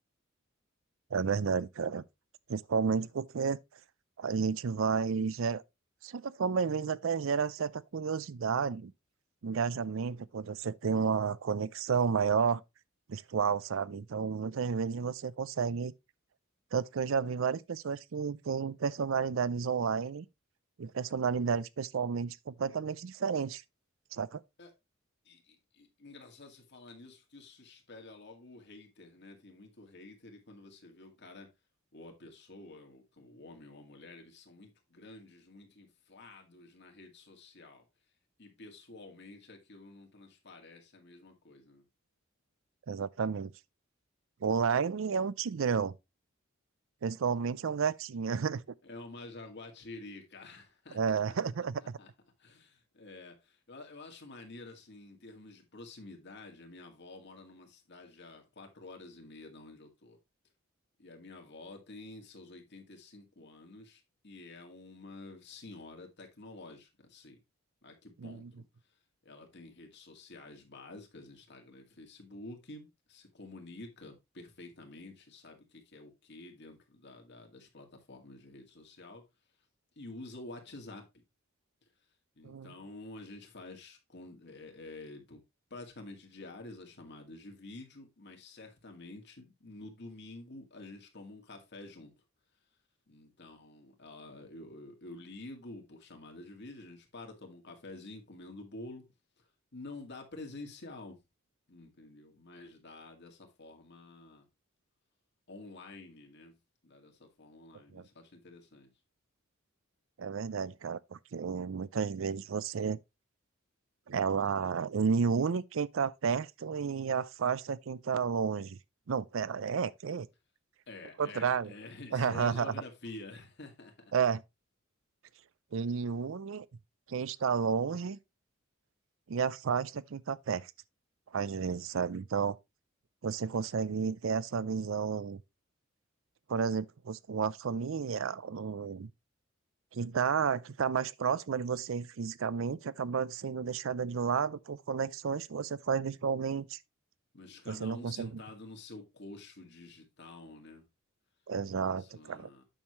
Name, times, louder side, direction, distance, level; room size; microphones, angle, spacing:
voice 1, 1.1-2.0 2.5-3.6 4.2-5.6 6.0-8.9 9.4-12.6 13.1-15.9 16.7-20.3 20.8-23.6 24.1-24.4 42.9-43.5 44.4-45.9 47.0-48.6 50.9-51.8 68.2-68.5 82.4-82.7 107.9-108.0 110.2-113.0 114.1-118.8 119.1-120.3 121.2-121.7 122.1-122.7 124.1-124.4 125.7-126.7 127.1-128.2 129.3-130.7 131.3-132.6 133.2-135.4 136.5-139.1 139.9-146.8 147.7-148.3 151.5-152.5, right 6 dB, 70° right, 0.5 m, -31 dB
voice 2, 25.2-31.5 31.9-37.8 38.4-41.8 48.8-51.2 52.0-52.1 52.4-60.2 61.0-67.4 67.8-68.5 69.2-79.2 80.0-81.2 82.4-85.4 85.7-92.1 93.1-99.0 99.4-101.2 101.7-104.5 105.5-106.6 106.8-108.9 120.9-124.1 147.3-150.8 151.8-152.6, left 2 dB, 55° left, 2.1 m, -49 dB
8.9 x 6.4 x 3.0 m
head